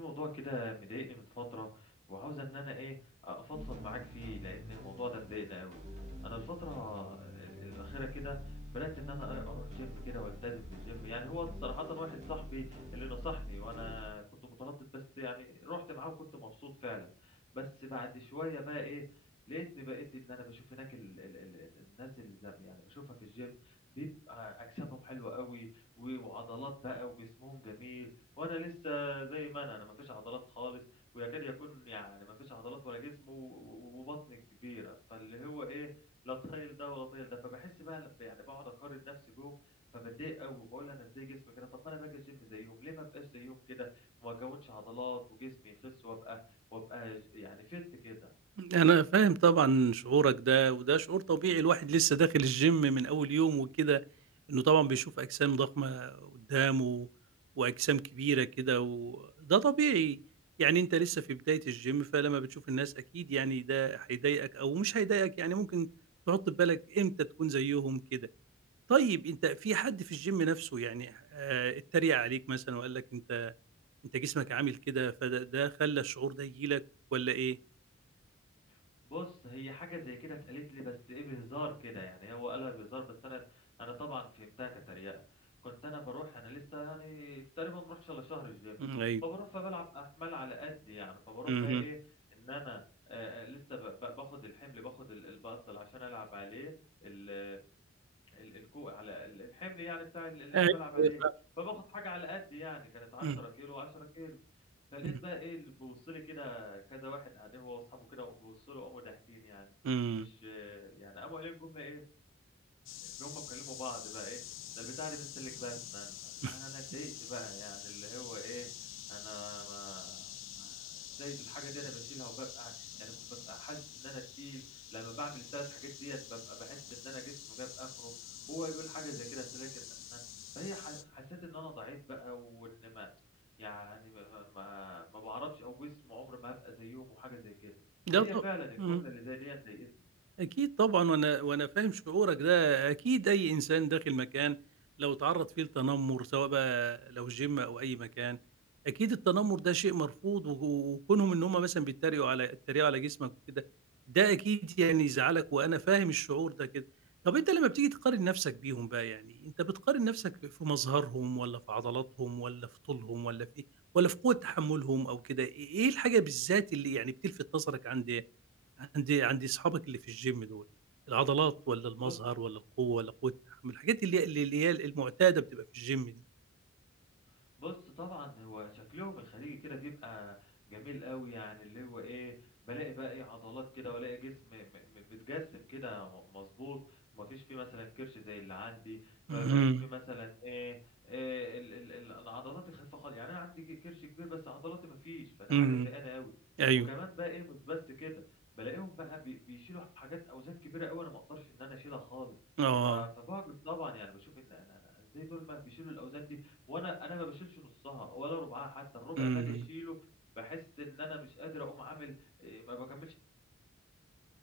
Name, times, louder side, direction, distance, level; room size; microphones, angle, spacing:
voice 1, 0.0-5.8 6.2-19.0 19.5-28.1 28.4-30.8 31.1-35.9 36.2-39.5 39.9-48.3 48.9-49.0 78.7-78.8 79.0-88.8 89.2-92.0 92.3-92.8 93.1-96.7 97.0-97.6 98.3-101.2 101.6-104.4 104.9-109.7 110.1-112.0 113.0-114.4 114.8-118.7 119.1-123.1 123.4-128.1 128.5-129.8 130.1-130.2 130.5-133.1 133.6-137.7 138.1-139.9 172.0-172.1 177.6-190.8 191.0-196.3 196.7-198.1 198.5-202.4 202.9-209.9 210.4-213.1, left 1 dB, 30° left, 2.3 m, -45 dB
sound 1, 3.5-14.1, equal, 35° right, 2.4 m, -46 dB
voice 2, 48.6-54.0 54.5-57.1 57.6-60.2 60.6-65.9 66.3-68.3 68.9-73.5 74.1-76.8 77.1-77.6 88.8-89.2 91.5-91.8 100.5-101.3 103.2-103.4 105.0-105.2 109.8-110.3 116.4-116.6 138.1-138.4 138.8-139.0 140.4-144.6 145.0-148.4 148.9-153.6 154.1-156.8 157.2-163.5 163.9-168.2 168.8-170.6 171.1-173.3 173.6-176.1 189.3-189.9 195.5-195.9 196.6-196.9 202.6-203.0 209.2-209.6, right 6 dB, 90° right, 0.4 m, -30 dB
sound 2, 112.9-131.0, left 13 dB, 85° left, 0.6 m, -47 dB
11.5 x 5.6 x 2.7 m
head